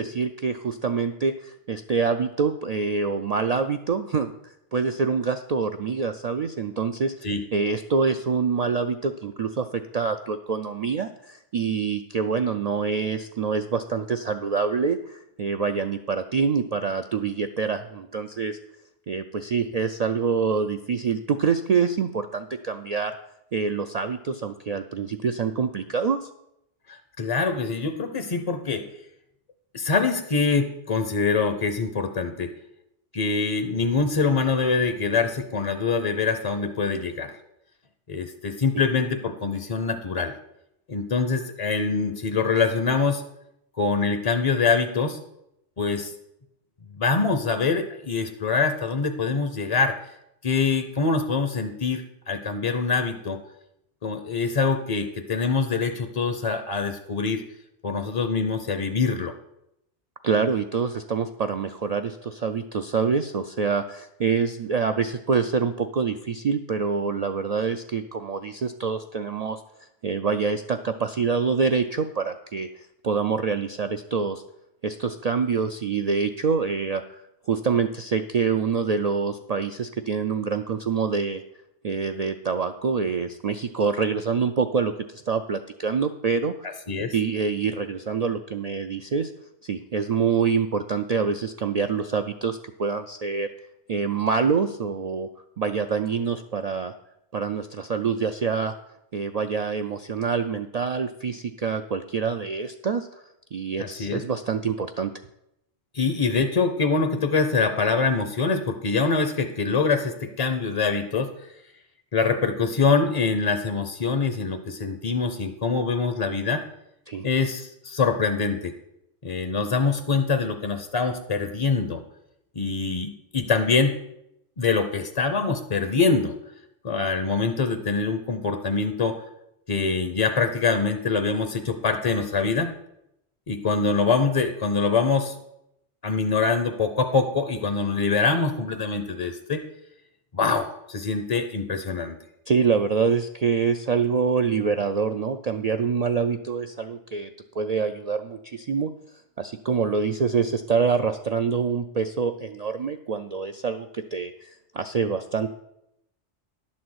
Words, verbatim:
decir que justamente este hábito, eh, o mal hábito, puede ser un gasto hormiga, ¿sabes? Entonces, Sí. eh, esto es un mal hábito que incluso afecta a tu economía y que bueno, no es, no es bastante saludable, eh, vaya, ni para ti ni para tu billetera. Entonces, eh, pues sí, es algo difícil. ¿Tú crees que es importante cambiar eh, los hábitos, aunque al principio sean complicados? Claro que sí, yo creo que sí, porque, ¿sabes qué considero que es importante? Que ningún ser humano debe de quedarse con la duda de ver hasta dónde puede llegar, este, simplemente por condición natural. Entonces, en- si lo relacionamos con el cambio de hábitos, pues vamos a ver y explorar hasta dónde podemos llegar, qué, cómo nos podemos sentir al cambiar un hábito. Como- Es algo que, que tenemos derecho todos a, a descubrir por nosotros mismos y a vivirlo. Claro, y todos estamos para mejorar estos hábitos, ¿sabes? O sea, es, a veces puede ser un poco difícil, pero la verdad es que, como dices, todos tenemos, eh, vaya, esta capacidad o derecho para que podamos realizar estos, estos cambios. Y de hecho, eh, justamente sé que uno de los países que tienen un gran consumo de, eh, de tabaco es México, regresando un poco a lo que te estaba platicando, pero Así es. sí, eh, y regresando a lo que me dices, sí, es muy importante a veces cambiar los hábitos que puedan ser eh, malos o vaya dañinos para, para nuestra salud, ya sea eh, vaya emocional, mental, física, cualquiera de estas, y es, Así es es. bastante importante. Y, y de hecho, qué bueno que tocas la palabra emociones, porque ya una vez que, que logras este cambio de hábitos, la repercusión en las emociones, en lo que sentimos y en cómo vemos la vida Sí, es sorprendente. Eh, nos damos cuenta de lo que nos estábamos perdiendo y, y también de lo que estábamos perdiendo al momento de tener un comportamiento que ya prácticamente lo habíamos hecho parte de nuestra vida y cuando lo vamos, de, cuando lo vamos aminorando poco a poco y cuando nos liberamos completamente de este, ¡wow! Se siente impresionante. sí, la verdad es que es algo liberador, ¿no? Cambiar un mal hábito es algo que te puede ayudar muchísimo. Así como lo dices, es estar arrastrando un peso enorme cuando es algo que te hace bastante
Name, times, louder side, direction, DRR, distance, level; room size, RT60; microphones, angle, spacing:
voice 1, 0.0-4.3 4.7-7.1 7.5-18.6 19.1-23.1 23.5-26.3 60.2-69.6 70.0-74.4 74.8-77.2 77.5-81.4 81.8-84.9 85.3-86.5 87.1-89.3 89.6-93.5 93.9-95.3 95.6-96.9 97.3-98.7 99.1-103.2 103.5-105.1 117.1-117.3 142.5-147.3 147.6-148.9 149.4-155.5, right 5 dB, 65° right, 6 dB, 0.4 m, -26 dB
voice 2, 26.9-28.9 29.7-32.5 33.1-37.3 38.1-40.3 40.9-43.2 43.8-45.2 45.8-46.1 47.0-50.1 50.4-53.4 54.0-57.4 57.8-59.3 86.9-87.1 103.8-104.2 105.9-111.5 112.1-116.6 117.2-118.7 119.2-122.0 122.6-123.9 124.6-126.4 126.8-129.2 129.7-132.7 133.5-135.4 136.0-139.6 140.3-142.2, left 4 dB, 40° left, 8 dB, 0.6 m, -24 dB
11.0 x 4.2 x 7.8 m, 0.82 s
omnidirectional pair, 1.2 m